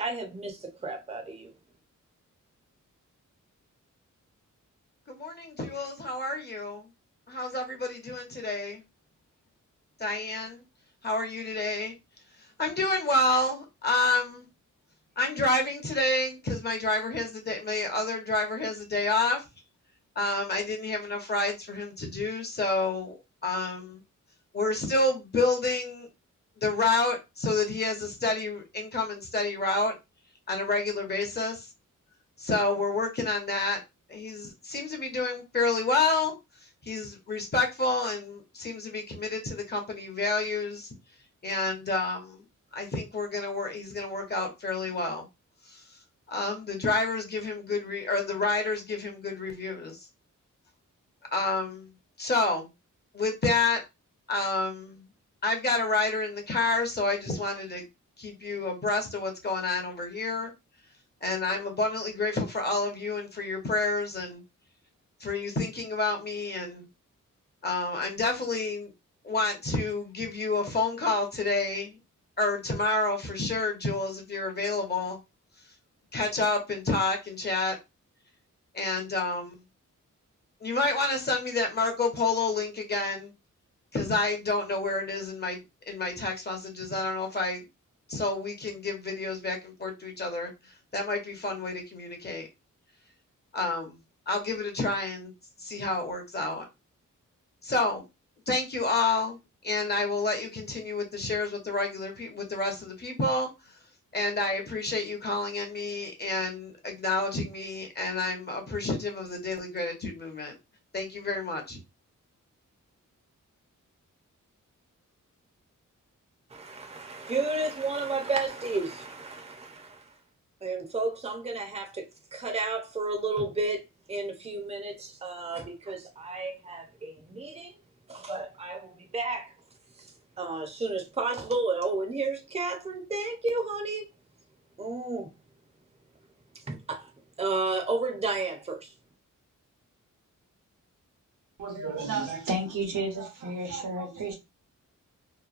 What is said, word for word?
I have missed the crap out of you. Good morning, Jules. How are you? How's everybody doing today? Diane, how are you today? I'm doing well. Um, I'm driving today because my driver has the day, my other driver has a day off. Um, I didn't have enough rides for him to do, so um, we're still building the route so that he has a steady income and steady route on a regular basis. So we're working on that. He seems to be doing fairly well. He's respectful and seems to be committed to the company values. And um, I think we're gonna work. He's gonna work out fairly well. Um, the drivers give him good, re or the riders give him good reviews. Um, so with that, um, I've got a rider in the car, so I just wanted to keep you abreast of what's going on over here. And I'm abundantly grateful for all of you and for your prayers and for you thinking about me. And um, I definitely want to give you a phone call today or tomorrow for sure, Jules, if you're available. Catch up and talk and chat. And um, you might want to send me that Marco Polo link again, because I don't know where it is in my in my text messages. I don't know if I, so we can give videos back and forth to each other. That might be a fun way to communicate. Um, I'll give it a try and see how it works out. So thank you all, and I will let you continue with the shares with the regular people, with the rest of the people. And I appreciate you calling on me and acknowledging me, and I'm appreciative of the Daily Gratitude Movement. Thank you very much. Judith, one of my besties. And folks, I'm going to have to cut out for a little bit in a few minutes uh, because I have a meeting, but I will be back uh, as soon as possible. And, oh, and here's Catherine. Thank you, honey. Mm. Uh, over to Diane first. Thank you, Jesus, for your share. I appreciate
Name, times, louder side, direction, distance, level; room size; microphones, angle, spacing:
voice 1, 0.0-1.5 116.5-120.1 120.6-122.1 122.3-127.7 128.1-129.5 130.0-130.1 130.4-134.1 134.8-135.3 136.5-137.1 137.4-138.9, right 3 dB, 20° right, 0.6 m, -32 dB
voice 2, 5.1-6.9 7.3-8.8 10.0-10.6 11.0-11.9 12.6-14.5 15.2-19.4 20.2-24.0 24.5-26.1 26.6-29.9 30.5-31.7 32.4-33.8 34.1-36.3 36.8-40.9 41.4-42.4 42.7-45.3 45.7-45.8 46.3-50.0 51.3-51.9 52.2-52.7 53.1-53.8 54.3-55.0 55.4-57.8 58.2-60.5 61.2-64.4 65.2-66.9 67.6-68.9 69.2-72.0 72.4-75.2 76.1-77.8 78.7-79.5 80.6-83.3 83.9-87.6 88.1-90.5 90.9-92.5 93.5-94.0 94.3-95.3 95.6-96.6 97.6-98.0 98.5-99.4 99.6-103.5 104.1-110.5 110.9-111.8, left 3 dB, 30° left, 0.7 m, -29 dB
voice 3, 141.6-144.3, right 3 dB, 80° right, 1.0 m, -32 dB
2.9 x 2.1 x 2.4 m
wide cardioid pair, 130°, 31 cm